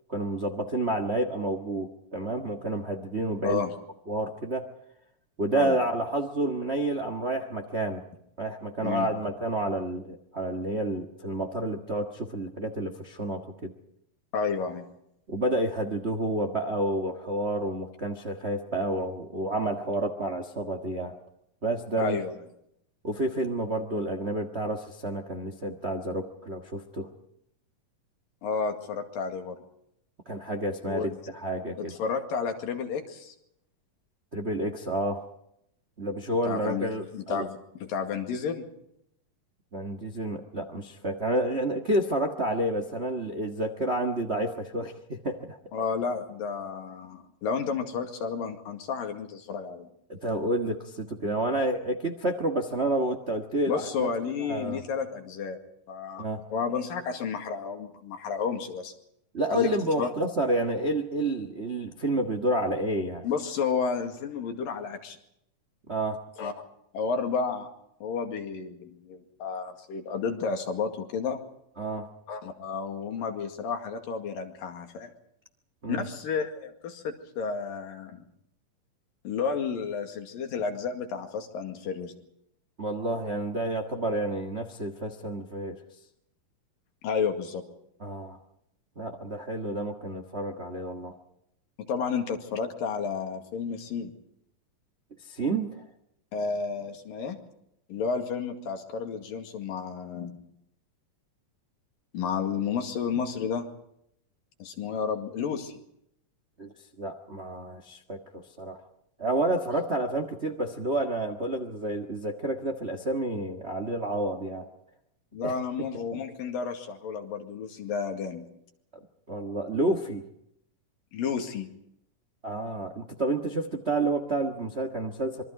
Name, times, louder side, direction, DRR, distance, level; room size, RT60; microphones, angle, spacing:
voice 1, 0.1-3.6 4.1-4.7 5.4-8.0 8.4-13.7 15.3-21.1 21.6-22.2 23.0-27.1 30.2-31.9 34.3-35.3 36.0-37.4 39.7-45.6 50.1-54.1 54.4-54.8 56.2-56.4 59.3-63.2 65.9-66.2 71.8-72.1 75.8-76.1 82.8-85.8 88.0-88.4 89.0-91.2 95.3-95.8 106.6-108.8 109.2-114.7 115.4-115.6 116.1-116.2 119.3-120.2 122.4-125.4, right 1 dB, 65° right, 6 dB, 0.6 m, -30 dB
voice 2, 14.3-14.9 22.0-22.4 28.4-29.6 30.9-31.1 31.8-33.3 36.4-38.7 45.7-49.9 53.7-55.6 55.9-56.3 56.5-58.9 59.5-59.7 60.0-60.1 63.2-65.2 66.4-66.5 66.9-67.7 68.0-71.4 72.3-75.1 75.9-78.3 79.2-82.1 87.0-87.6 91.9-94.1 96.3-97.4 97.9-100.4 102.1-103.7 104.6-105.8 115.3-118.4 121.1-121.7, left 6 dB, 75° left, 5 dB, 3.9 m, -31 dB
26.5 x 23.0 x 4.9 m, 0.76 s
omnidirectional pair, 4.0 m